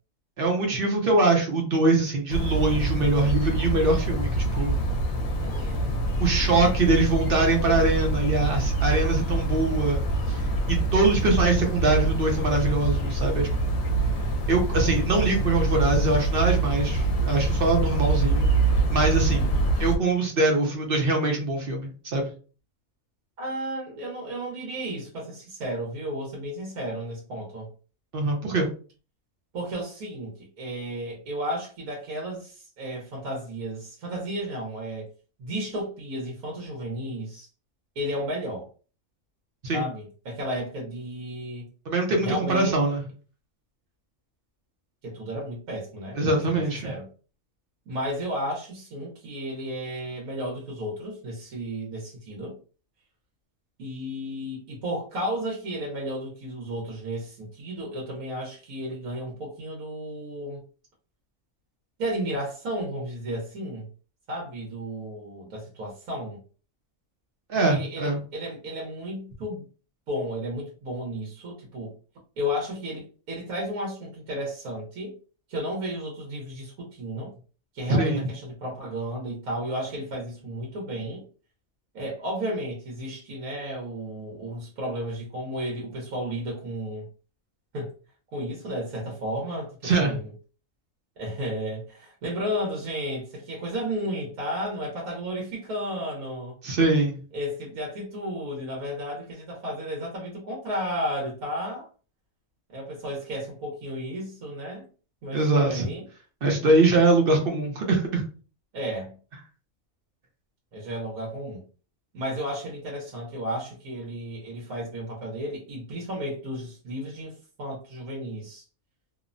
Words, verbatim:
É um motivo que eu acho o dois, assim, de longe o melhor livro e o melhor filme. Que, tipo, o choque deles voltarem pra arena e a, a arena ser tão boa. E todos os personagens secundários do dois são maravilhosos, sabe? É, tipo, eu, assim, não ligo para Jogos Vorazes, eu acho nada demais. Acho só normalzinho. Mas, assim, eu considero o filme dois realmente um bom filme, sabe? Ah, eu não, eu não diria isso, pra ser sincero, viu? Eu vou ser bem sincero nesse ponto. Uhum. Por quê? Porque é o seguinte, é, eu acho que daquelas é, fantasias. Fantasias não, é, distopias infanto-juvenis, ele é o melhor, Sim. sabe? Daquela época de. Também não tem muita comparação, Realmente. né? Porque tudo era muito péssimo, né? Vamos ser bem Exatamente. sinceros. Mas eu acho, sim, que ele é melhor do que os outros, nesse, nesse sentido. E, e por causa que ele é melhor do que os outros nesse sentido, eu também acho que ele ganha um pouquinho do, de admiração, vamos dizer assim, sabe? Do, da situação. É, Ele, ele, é, é, ele, é, ele é muito bom, ele é muito bom nisso. Tipo, eu acho que ele, ele traz um assunto interessante que eu não vejo os outros livros discutindo, que é realmente a sim. questão de propaganda e tal. E eu acho que ele faz isso muito bem. É, obviamente, existe, né, o- os problemas de como ele, o pessoal lida com, com isso, né, de certa forma. Tipo assim, é, lembrando, gente, isso aqui é coisa ruim, tá? Não é pra estar glorificando Sim. esse tipo de atitude. Na verdade, o que a gente tá fazendo é exatamente o contrário, tá? É, o pessoal esquece um pouquinho isso, né? Mas tudo Exato. bem. Isso daí já é lugar comum. É, já é lugar comum. Mas eu acho ele interessante, eu acho que ele, ele faz bem o papel dele, e principalmente dos livros de infantos juvenis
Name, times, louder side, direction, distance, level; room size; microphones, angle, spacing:
voice 1, 0.4-4.8 6.2-10.0 10.3-13.7 14.5-18.5 18.9-19.5 19.8-22.3 28.1-28.7 39.6-39.9 41.9-43.0 46.1-46.9 67.5-68.2 77.9-78.3 89.8-90.2 96.6-97.2 105.3-105.8 106.4-108.2, right 2 dB, 50° right, 0.7 m, -23 dB
sound 1, 2.3-20.0, right 2 dB, 75° left, 1.0 m, -25 dB
voice 2, 5.4-5.9 23.4-27.7 29.5-35.1 35.4-37.5 38.0-38.7 39.7-41.7 42.2-42.8 45.0-47.1 47.9-52.5 53.8-60.6 62.0-63.9 64.3-66.4 67.7-69.6 70.1-71.9 72.4-75.1 75.5-77.3 77.7-81.2 81.9-87.1 87.7-87.9 88.3-90.3 91.2-96.6 97.3-101.9 102.7-104.9 105.2-106.0 108.7-109.1 110.7-111.6 112.1-118.6, equal, 85° right, 1.3 m, -33 dB
2.9 x 2.1 x 2.5 m
omnidirectional pair, 1.5 m